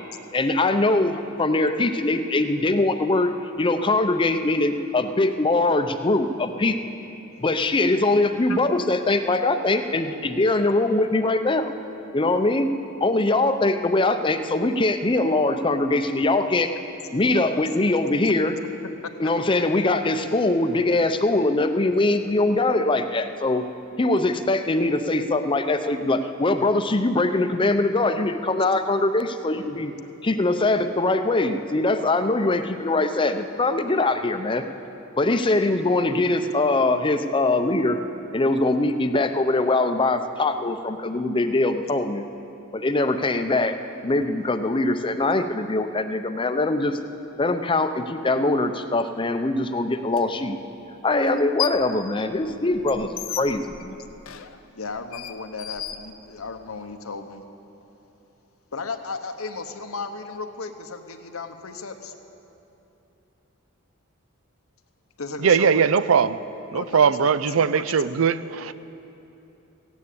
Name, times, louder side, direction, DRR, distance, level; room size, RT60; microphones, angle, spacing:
voice 1, 0.3-6.8 7.4-11.7 12.1-12.7 13.0-16.7 17.1-18.5 19.2-23.6 24.0-29.9 30.2-34.6 35.2-38.0 38.3-42.2 42.7-43.7 44.0-47.0 47.4-50.6 51.0-54.0, left 2 dB, 25° left, 9 dB, 0.6 m, -22 dB
sound 1, 50.1-50.2 51.3-51.9 52.3-56.7, left 11 dB, 70° left, 0.7 m, -35 dB
voice 2, 54.7-57.4 58.7-62.1 65.2-65.9 66.7-68.2, left 4 dB, 85° left, 7 dB, 1.0 m, -35 dB
voice 3, 65.4-66.4 66.7-68.7, right 6 dB, 70° right, 15 dB, 0.5 m, -20 dB
15.5 x 9.6 x 8.5 m, 2.9 s
head